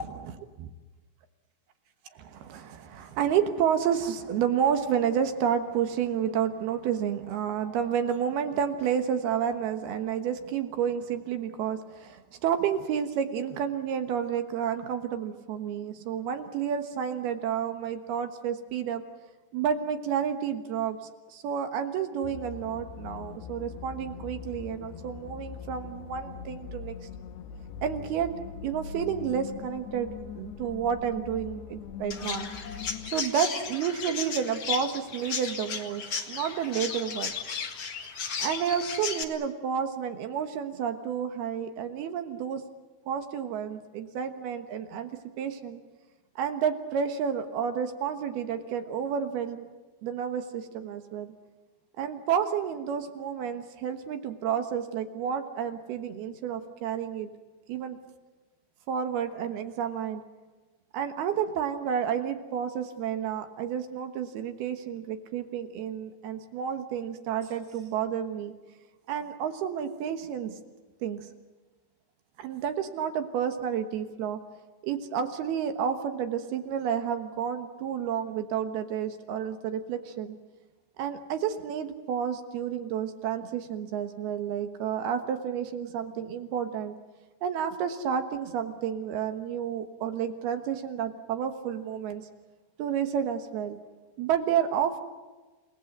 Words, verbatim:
And it pauses the most when I just start pushing without noticing. Uh, the when the momentum places awareness, and I just keep going simply because stopping feels like inconvenient or like uh, uncomfortable for me. So one clear sign that uh, my thoughts were speed up, but my clarity drops. So I'm just doing a lot now. So responding quickly and also moving from one thing to next, and yet you know feeling less connected to what I'm doing it right now. So that's usually when a pause is needed the most, not a later one. And I also needed a pause when emotions are too high, and even those positive ones, excitement and anticipation, and that pressure or responsibility that can overwhelm the nervous system as well. And pausing in those moments helps me to process like what I'm feeling instead of carrying it even forward and examine. And another time where I need pauses when uh, I just notice irritation like creeping in and small things started to bother me, and also my patience things. And that is not a personality flaw. It's actually often that the signal I have gone too long without the rest or else the reflection. And I just need pause during those transitions as well, like uh, after finishing something important and after starting something uh, new, or like transition that powerful moments to reset as well. But they are off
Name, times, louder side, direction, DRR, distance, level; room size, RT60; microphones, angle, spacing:
voice 1, 2.1-19.0 19.5-27.0 27.8-28.3 28.6-32.5 33.1-37.3 38.4-42.6 43.1-45.1 45.4-45.8 46.4-49.7 50.0-51.3 52.0-57.3 57.7-58.0 58.9-60.2 60.9-68.5 69.1-70.6 71.0-71.3 72.4-74.4 74.8-80.4 81.0-87.0 87.4-92.3 92.8-93.8 94.2-95.0, right 8 dB, 70° right, 7 dB, 3.0 m, -30 dB
sound 1, 22.2-33.1, left 7 dB, 75° left, 3.0 m, -42 dB
Chirp tweet, 32.1-39.2, left 6 dB, 50° left, 1.6 m, -34 dB
29.0 x 18.5 x 8.0 m, 1.3 s
omnidirectional pair, 5.1 m